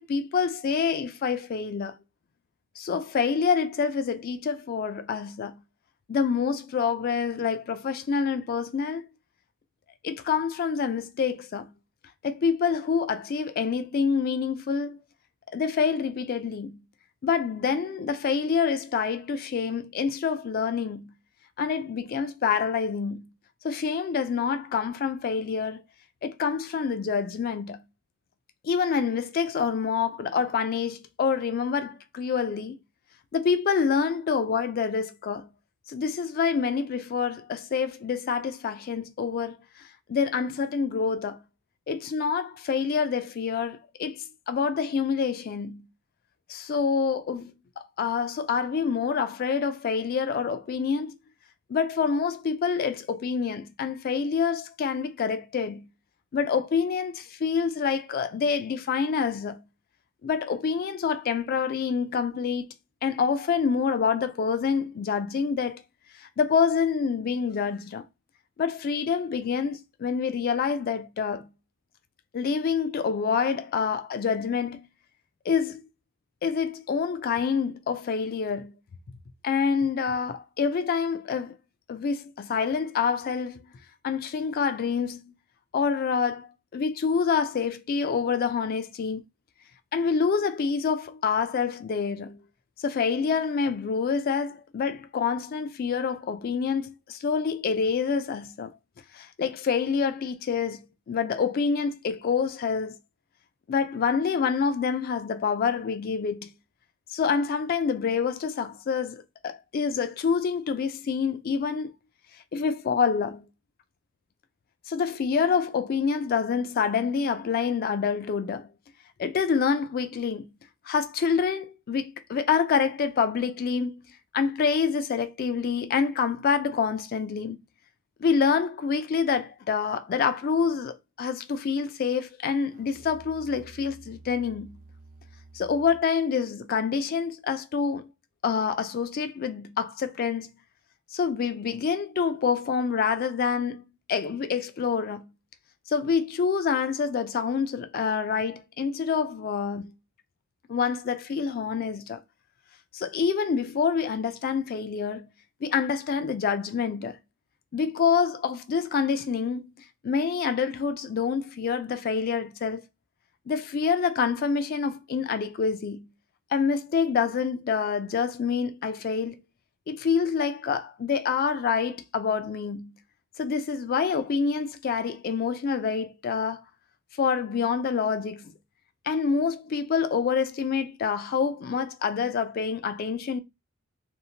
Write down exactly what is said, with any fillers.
people say if I fail. So failure itself is a teacher for us. The most progress, like professional and personal, it comes from the mistakes. Like people who achieve anything meaningful, they fail repeatedly. But then the failure is tied to shame instead of learning, and it becomes paralyzing. So shame does not come from failure, it comes from the judgment. Even when mistakes are mocked or punished or remembered cruelly, the people learn to avoid the risk. So, this is why many prefer a safe dissatisfactions over their uncertain growth. It's not failure they fear, it's about the humiliation. So, uh, so are we more afraid of failure or opinions? But for most people, it's opinions, and failures can be corrected. But opinions feels like uh, they define us. But opinions are temporary, incomplete, and often more about the person judging that the person being judged. But freedom begins when we realize that uh, living to avoid uh, judgment is is its own kind of failure. And uh, every time uh, we s- silence ourselves and shrink our dreams, or uh, we choose our safety over the honesty, and we lose a piece of ourselves there. So failure may bruise us, but constant fear of opinions slowly erases us. Like failure teaches, but the opinions echoes us, but only one of them has the power we give it. So, and sometimes the bravest success uh, is uh, choosing to be seen even if we fall. So the fear of opinions doesn't suddenly apply in the adulthood. It is learned quickly. As children, we, we are corrected publicly and praised selectively and compared constantly. We learn quickly that uh, that approves has to feel safe and disapproves like feels threatening. So over time, these conditions as to uh, associate with acceptance. So we begin to perform rather than e- we explore. So we choose answers that sounds uh, right instead of uh, ones that feel honest. So even before we understand failure, we understand the judgment. Because of this conditioning, many adulthoods don't fear the failure itself, they fear the confirmation of inadequacy. A mistake doesn't uh, just mean I failed, it feels like uh, they are right about me. So, this is why opinions carry emotional weight uh, for beyond the logics. And most people overestimate uh, how much others are paying attention.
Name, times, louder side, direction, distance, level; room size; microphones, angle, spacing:
voice 1, 0.0-1.9 2.8-5.6 6.1-9.1 10.0-11.7 12.2-15.0 15.5-16.8 17.2-21.1 21.6-23.3 23.6-25.8 26.2-27.8 28.6-32.8 33.3-35.5 35.9-41.4 41.9-45.9 46.5-51.2 51.7-55.9 56.3-59.6 60.2-62.7 63.0-65.8 66.2-68.1 68.6-71.5 72.3-74.9 75.5-75.8 76.4-78.8 79.4-81.6 81.9-83.6 84.0-85.3 85.7-89.2 89.9-92.4 92.8-98.7 99.1-103.0 103.7-106.5 107.1-111.9 112.5-113.5 114.9-118.7 119.2-120.5 120.9-124.0 124.3-127.6 128.2-134.8 135.5-138.1 138.4-140.5 141.1-145.2 145.9-149.9 150.7-152.2 152.9-155.3 155.6-157.2 157.7-159.6 160.0-162.8 163.5-166.1 166.5-169.4 169.9-173.0 173.4-176.6 177.2-178.5 179.1-183.4, left 6 dB, 45° left, 0.3 m, -27 dB
Musical instrument, 132.7-136.2, right 3 dB, 40° right, 0.4 m, -51 dB
2.7 x 2.1 x 2.7 m
head